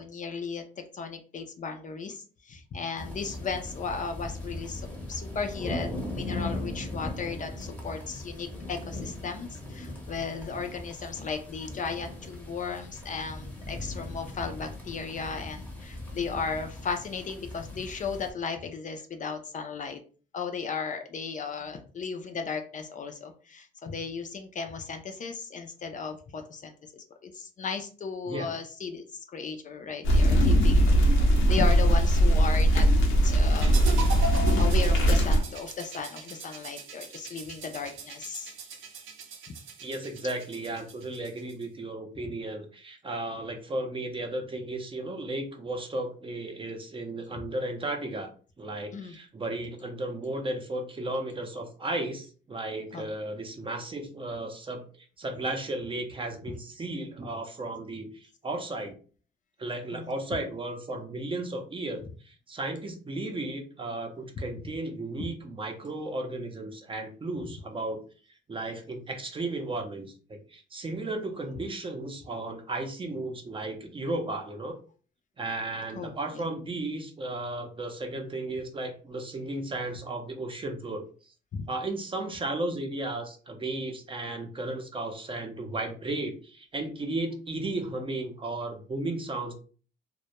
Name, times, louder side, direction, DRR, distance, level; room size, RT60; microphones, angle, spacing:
voice 1, 0.0-20.0 20.3-30.8 31.2-32.9 33.2-33.8 34.6-38.5 48.9-49.2 52.9-53.1 59.9-60.1 76.0-76.5 81.5-81.6, left 5 dB, 40° left, 5 dB, 0.4 m, -36 dB
sound 1, 3.0-18.3, left 2 dB, 10° left, 0.7 m, -39 dB
sound 2, 30.0-35.4, equal, 85° left, 0.7 m, -20 dB
sound 3, 33.6-41.6, right 2 dB, 80° right, 0.6 m, -39 dB
voice 2, 39.8-48.3 48.6-54.9 55.2-59.0 59.6-62.0 62.2-68.0 68.5-74.8 75.4-81.0 81.7-89.5, right 2 dB, 25° right, 4 dB, 0.5 m, -34 dB
2.2 x 2.1 x 2.9 m, 0.39 s
cardioid pair, 90°, 20 cm